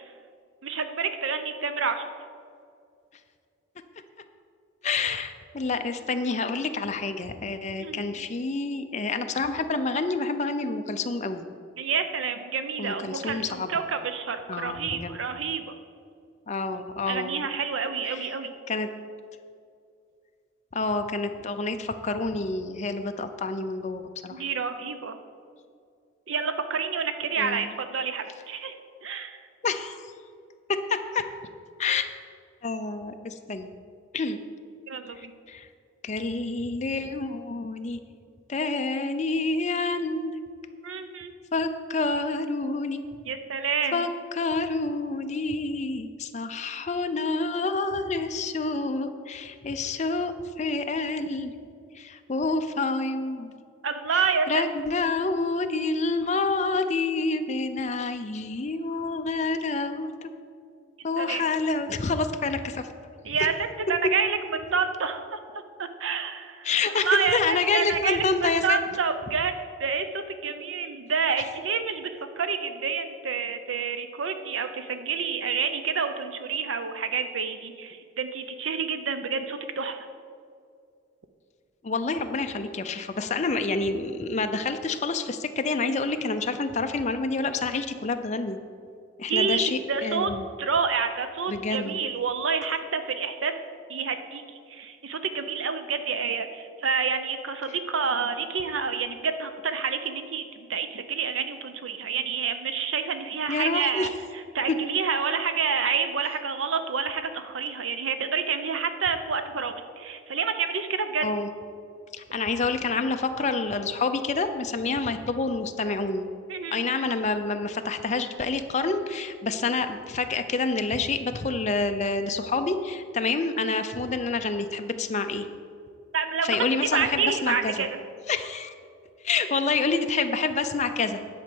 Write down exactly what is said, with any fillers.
مش هجبرك تغني لتامر عاشور. لا استني هقولك على حاجة. آه، كان في آه، أنا بصراحة بحب لما أغني بحب أغني لأم كلثوم قوي. يا سلام، أم جميلة أم كلثوم كلثوم، صعبة. كوكب الشرق اه رهيبة بجد. رهيبة. اه اه. أغانيها حلوة أوي أوي أوي. كانت اه كانت أغنية فكروني هي اللي بتقطعني من جوه بصراحة. دي رهيبة. يلا فكريني ونكدي عليا، مم. اتفضلي حبيبتي. آه استني. يلا بينا. كلموني تاني عنك، مهم. فكروني يا سلام. فكروني، صحوا نار الشوق، الشوق في قلبي وفي عيوني، الله يا سلام. رجعوني الماضي بنعيمي وغلاوته يا سلام. وحلاوته. خلاص كفاية أنا كسفت. يا ست ده انا جايلك من طنطا. الله يا أنا ستي، انا جايلك من جايلك طنطا من يا ست. طنطا بجد. ايه الصوت الجميل ده؟ انت ليه مش بتفكري جديا ت- تريكوردي او تسجلي اغاني كده وتنشريها وحاجات زي دي؟ ده انت تتشهري جدا بجد، صوتك تحفة. والله ربنا يخليك يا فوفا، بس انا ما- يعني ما دخلتش خالص في السكه دي. انا عايزه اقول لك انا مش عارفه انت تعرفي المعلومه دي ولا لا، بس انا عيلتي كلها بتغني. احنا ده اكيد، شيء ده صوت آم، رائع، ده صوت بجد. جميل والله، حتى في الاحساس يهنيكي. صوتك جميل قوي بجد يا آية. فيعني كصديقة ليكي ه... يعني بجد هقترح عليكي ان انتي تبدأي تسجلي اغاني وتنشريها. يعني مش شايفة ان فيها يا راجل. حاجة تأجليها، ولا حاجة عيب، ولا حاجة غلط، ولا حاجة تأخريها. يعني هي تقدري تعمليها حتى في وقت فراغك، فليه ما تعمليش كده بجد؟ اه انا عايزه اقول لك انا عامله فقره ل- لاصحابي كده مسميها ما يطلبه المستمعون. اي نعم انا ما, ما ما فتحتهاش بقالي قرن، بس انا فجاه كده من اللا شيء بدخل ل- ل- لصحابي. تمام انا في مود ان انا اغني، تحب تسمع ايه؟ لا لو فيقولي جاوبتي مثلا احب ابعتيلي اسمع بعد كذا. كده. والله يقولي تحب احب اسمع كذا.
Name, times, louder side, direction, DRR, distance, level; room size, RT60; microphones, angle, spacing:
voice 1, 0.6-2.0 7.8-8.0 11.8-15.6 17.1-18.5 24.3-25.2 26.3-28.7 29.0-29.4 34.9-35.3 40.8-41.3 43.3-44.1 53.8-54.6 61.2-61.4 63.2-63.6 63.9-65.4 65.8-66.7 67.0-69.5 69.8-72.1 72.4-80.1 89.3-90.3 90.6-93.6 93.9-94.4 94.7-111.3 116.5-116.8 126.1-126.7 126.9-128.0, right 5 dB, 75° right, 9 dB, 0.7 m, -28 dB
voice 2, 4.8-11.5 12.8-13.7 14.5-15.2 16.5-17.4 18.0-18.3 18.7-18.9 20.7-24.4 27.4-27.7 29.6-30.1 30.7-31.2 31.8-32.1 32.6-33.7 34.1-34.4 35.5-35.7 36.0-38.0 38.5-40.4 41.5-43.0 43.9-51.5 51.9-53.6 54.1-60.3 61.0-62.9 66.6-68.8 81.8-88.6 89.2-90.5 91.5-92.0 103.5-104.1 111.2-111.5 112.1-116.3 116.7-125.5 126.4-127.7 128.3-128.7 129.2-131.2, left 3 dB, 35° left, 7 dB, 0.5 m, -28 dB
10.5 x 4.4 x 7.8 m, 2.3 s
head